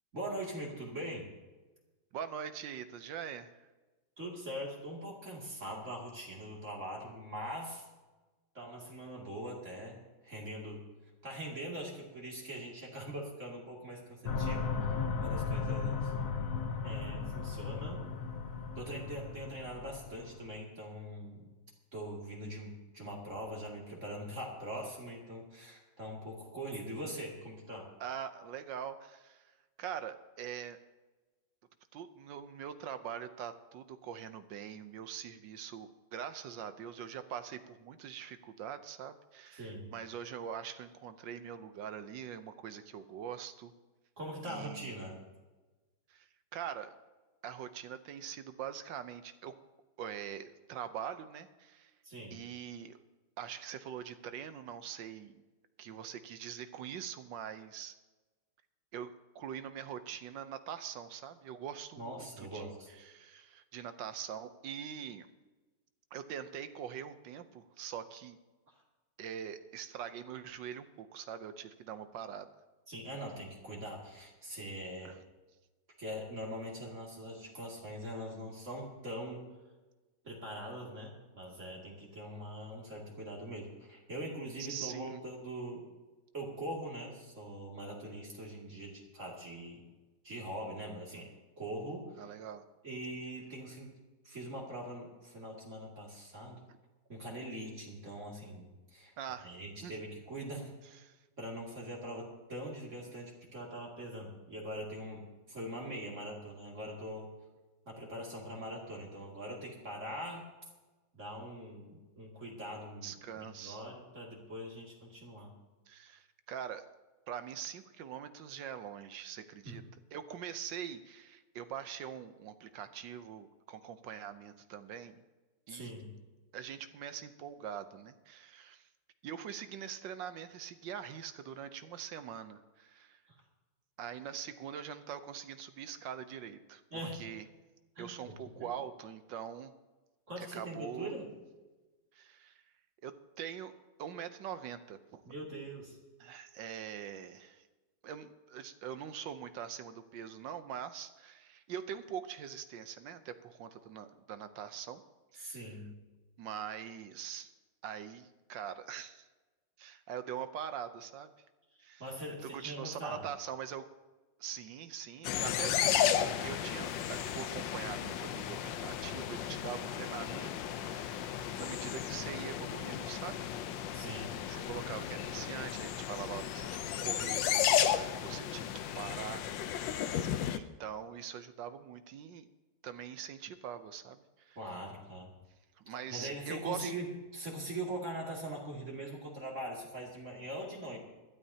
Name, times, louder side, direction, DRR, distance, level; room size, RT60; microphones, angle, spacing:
voice 1, 0.1-1.3 4.2-7.9 8.5-10.0 10.2-10.8 11.2-14.6 15.2-16.1 16.8-18.0 18.8-21.4 21.9-27.9 39.5-39.9 44.2-45.2 52.0-52.4 62.0-62.9 72.9-75.1 76.0-79.4 80.2-85.8 86.3-89.8 90.2-91.3 91.6-92.3 92.8-93.9 94.2-96.6 97.1-99.1 99.4-100.7 101.4-107.3 107.9-110.4 111.1-115.5 119.6-119.8 125.7-126.1 136.9-137.2 138.0-138.7 140.3-141.3 145.2-146.0 155.4-155.9 162.0-163.2 173.9-174.3 184.6-185.3 186.1-191.0, right 1 dB, 40° right, -2 dB, 2.8 m, -42 dB
voice 2, 2.1-3.7 28.0-29.4 29.8-30.8 31.9-43.7 44.5-44.9 46.1-46.9 47.4-49.6 50.0-51.9 52.3-53.0 53.4-55.4 55.8-57.9 58.9-65.3 66.1-68.4 69.2-72.5 75.1-75.2 84.6-85.2 92.2-92.6 99.2-99.6 99.8-100.0 101.0-101.2 113.0-113.8 115.9-116.9 117.3-119.8 120.1-125.2 125.7-125.9 126.5-128.9 129.2-133.2 134.0-137.5 138.0-139.7 140.4-141.1 142.1-142.6 143.0-143.1 143.4-143.7 144.0-145.2 146.2-147.7 148.0-155.0 155.3-155.8 156.4-157.5 157.8-159.3 159.8-161.3 161.8-162.1 162.4-163.8 164.4-165.7 166.2-170.5 170.8-173.5 174.5-180.2 180.5-182.5 182.8-184.6 185.8-186.9, right 9 dB, 85° right, 11 dB, 1.5 m, -43 dB
sound 1, 14.3-20.6, left 5 dB, 55° left, 1.1 m, -36 dB
sound 2, 165.2-180.6, left 10 dB, 85° left, 1.4 m, -34 dB
21.5 x 12.5 x 2.8 m, 1.2 s
omnidirectional pair, 1.9 m